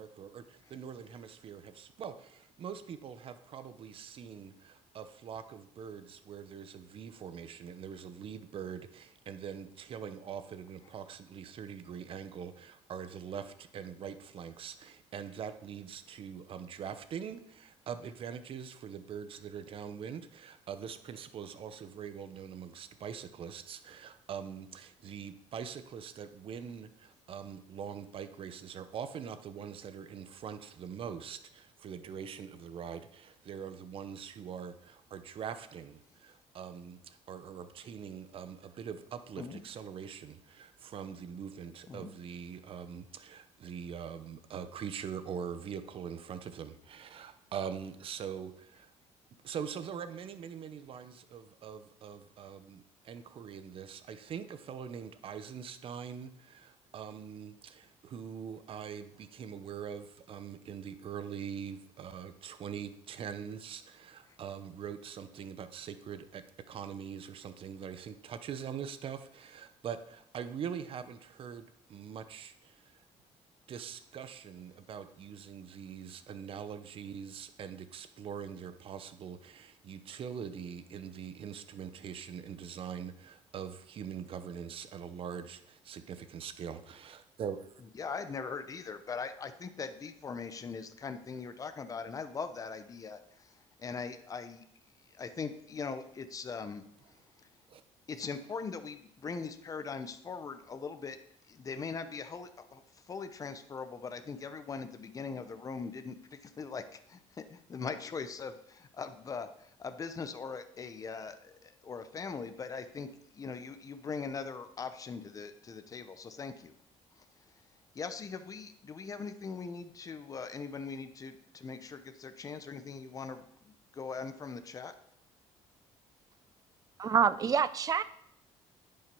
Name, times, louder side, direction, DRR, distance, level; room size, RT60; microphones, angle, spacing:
voice 1, 0.0-48.9 49.4-73.0 73.7-87.8 97.7-97.8, right 7 dB, 50° right, 10 dB, 0.9 m, -43 dB
voice 2, 88.0-94.6 95.1-96.8 97.4-97.5 98.1-101.2 101.5-116.7 117.2-117.3 117.9-124.9, left 5 dB, 30° left, 10 dB, 0.9 m, -41 dB
voice 3, 127.0-128.0, right 7 dB, 30° right, 15 dB, 0.5 m, -27 dB
10.0 x 5.7 x 5.3 m, 0.74 s
cardioid pair, 125°, 12 cm